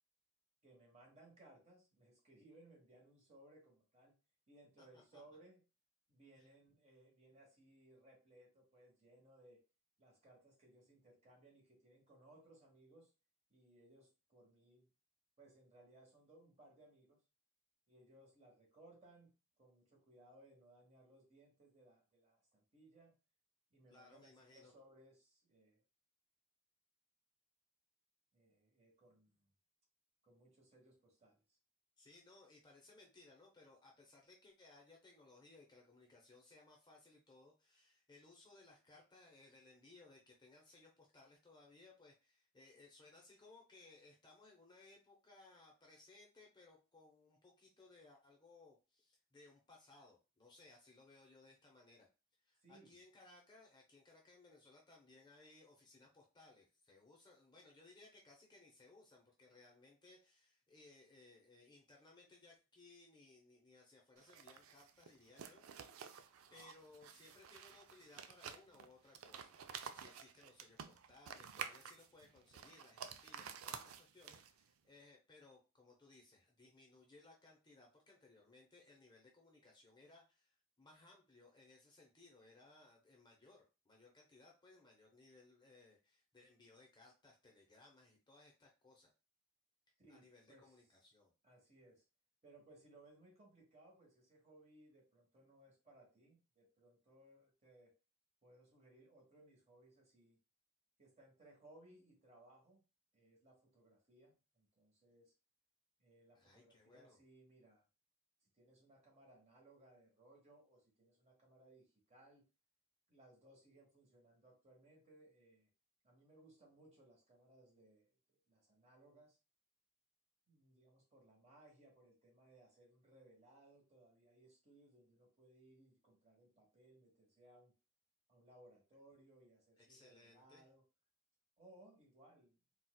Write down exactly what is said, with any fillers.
que me mandan cartas, me escriben, me envían un sobre como tal, y dentro del sobre vienen, eh, viene así repleto, pues lleno de las cartas que ellos intercambian y que tienen con otros amigos, y ellos por mí, pues en realidad son dos, un par de amigos, y ellos las recortan con mucho cuidado de no dañar los dientes de la, de la estampilla, y me claro, mandan me imagino. sobres eh, eh, eh, con, con muchos sellos postales. Sí, no, y parece mentira, ¿no? Pero a pesar de que haya tecnología y que la comunicación sea más fácil y todo, el uso de las cartas, eh, del envío, de que tengan sellos postales todavía, pues eh, eh, suena así como que estamos en una época presente, pero con un poquito de a- algo de un pasado. No sé, así lo veo yo de esta manera. Aquí Sí, en Caracas, aquí en Caracas, en Venezuela también hay oficinas postales. Se usan, bueno, yo diría que casi que ni se usan, porque realmente eh, eh, eh, internamente ya aquí ni, ni, ni hacia afuera se envían cartas, diría yo, pero siempre tiene una utilidad para una u otra cosa. Si existen los sellos postales, todavía sí los puedes conseguir, las estampillas, todas estas cuestiones, eh, pero como tú dices, disminuye la cantidad porque anteriormente el nivel de comunicación era más amplio en ese sentido, era en mayor, mayor cantidad, pues mayor nivel eh, de envío de cartas, telegramas y todas estas cosas a sí, nivel de pues comunicación. así es. Pero pues si lo ves muy complicado, pues ese hobby de pronto no es para ti. De pronto te puedo sugerir otro de mis hobbies así que está entre hobby y trabajo, es la fotografía. Entonces, eh, la Ay, qué fotografía bueno. sí, mira, si tienes una cámara análoga de rollo o si tienes una cámara digital, las dos siguen funcionando actualmente. Eh, a mí me gustan mucho las cámaras de las análogas, digamos, por la magia, por el tema de hacer un revelado. Todavía hay estudios donde uno puede ir y comprar el papel, meterse a un, a un laboratorio y hacer su Excelente. revelado. O igual,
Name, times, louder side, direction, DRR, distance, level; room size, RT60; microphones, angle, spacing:
voice 1, 0.6-4.1 4.5-5.6 6.1-9.6 10.0-13.1 13.5-14.9 15.4-17.2 17.9-23.2 23.7-25.8 28.3-29.4 30.2-31.6 52.6-52.9 90.0-90.8 91.4-92.0 92.4-97.9 98.4-100.4 101.0-102.8 103.1-105.3 106.0-107.8 108.5-112.4 113.1-115.7 116.0-119.4 120.5-127.7 128.3-130.8 131.6-132.6, right 1 dB, 35° right, -2 dB, 1.3 m, -65 dB
voice 2, 4.8-5.2 6.4-6.5 23.9-24.7 32.0-52.1 52.4-65.6 66.5-69.6 69.9-89.1 90.1-91.3 106.3-107.2 129.8-130.7, left 3 dB, 20° left, -1 dB, 0.8 m, -64 dB
sound 1, 64.2-74.7, right 7 dB, 90° right, 0.4 m, -51 dB
4.1 x 2.3 x 2.3 m, 0.30 s
head